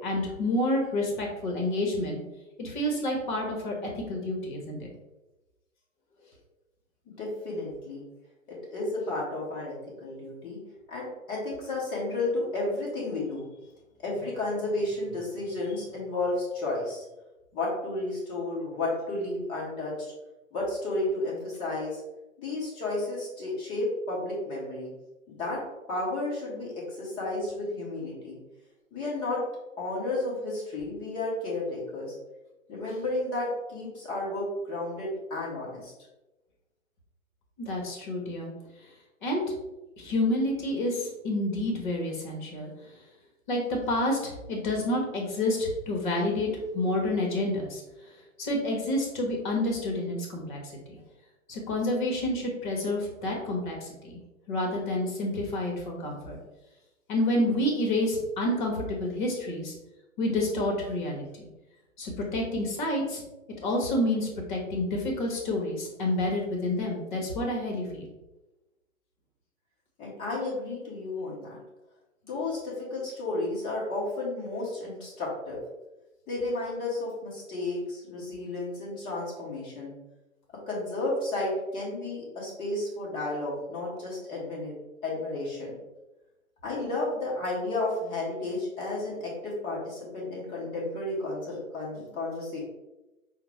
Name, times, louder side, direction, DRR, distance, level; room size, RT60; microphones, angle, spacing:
voice 1, 0.0-2.2 2.6-4.9 37.6-38.5 39.2-39.4 40.0-42.7 43.5-47.8 48.4-50.6 50.9-51.0 51.5-54.2 54.5-56.4 57.1-59.7 60.2-61.5 62.0-63.2 63.6-68.0, left 1 dB, 35° left, 0 dB, 1.1 m, -29 dB
voice 2, 7.1-8.0 8.5-10.6 10.9-13.5 14.0-17.0 17.5-20.1 20.5-22.0 22.4-24.9 25.3-25.6 25.9-28.4 28.9-29.4 29.8-32.1 32.7-35.9 70.0-71.6 72.2-75.6 76.3-79.9 80.7-84.7 85.0-85.8 86.6-92.6, left 2 dB, 10° left, -5 dB, 0.7 m, -32 dB
5.6 x 2.2 x 3.1 m, 1.0 s
figure-of-eight pair, 120°, 41 cm